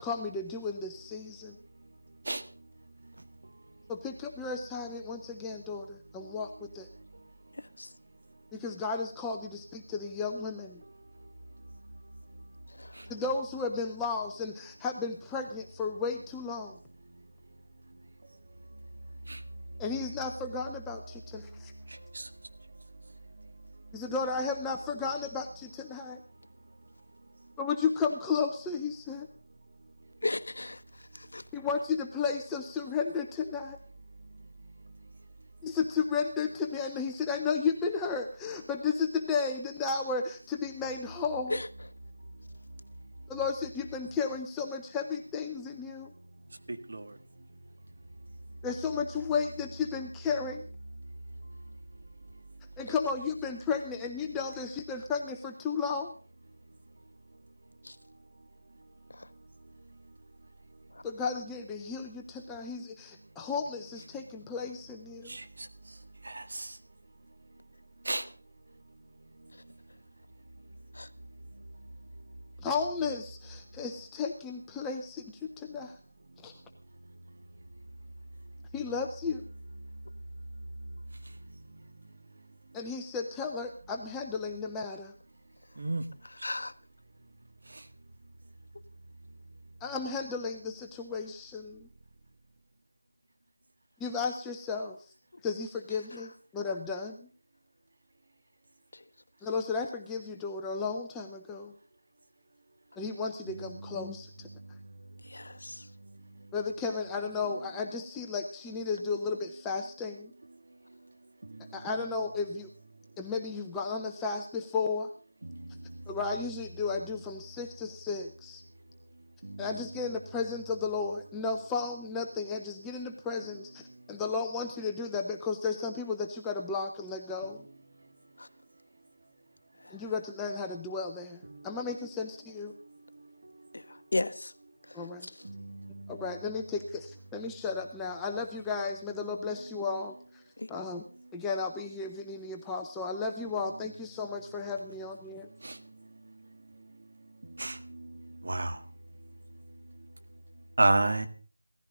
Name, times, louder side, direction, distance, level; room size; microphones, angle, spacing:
voice 1, 0.0-1.6 3.9-6.9 8.5-10.8 13.1-16.8 19.8-21.7 23.9-26.2 27.6-29.3 31.5-33.8 35.6-41.6 43.3-46.1 48.6-50.7 52.8-56.1 61.0-65.4 72.6-76.0 76.4-76.5 78.7-79.4 82.7-85.1 89.8-91.9 94.0-95.0 95.4-97.3 99.4-101.7 103.0-104.5 106.5-110.3 111.7-112.7 113.2-115.1 116.1-118.6 119.6-127.7 129.9-132.7 134.9-135.3 136.1-140.4 140.7-141.0 141.3-145.5, left 5 dB, 5° left, 0.6 m, -34 dB
voice 2, 30.2-30.8 31.1-31.4 41.5-41.7 57.8-57.9 59.2-59.3 70.9-71.1 86.3-86.7 105.3-105.8 128.4-128.5 129.8-129.9 133.7-133.8 134.1-134.5 135.2-135.3 140.6-140.7, left 2 dB, 65° left, 1.0 m, -34 dB
voice 3, 66.3-66.7 68.1-68.2 85.8-86.0 103.6-103.7 119.4-119.6 135.4-135.8 145.6-145.7 147.6-147.8 148.4-148.8 150.8-151.3, right 2 dB, 55° right, 1.7 m, -29 dB
17.0 x 14.5 x 3.8 m
figure-of-eight pair, 170°, 0 cm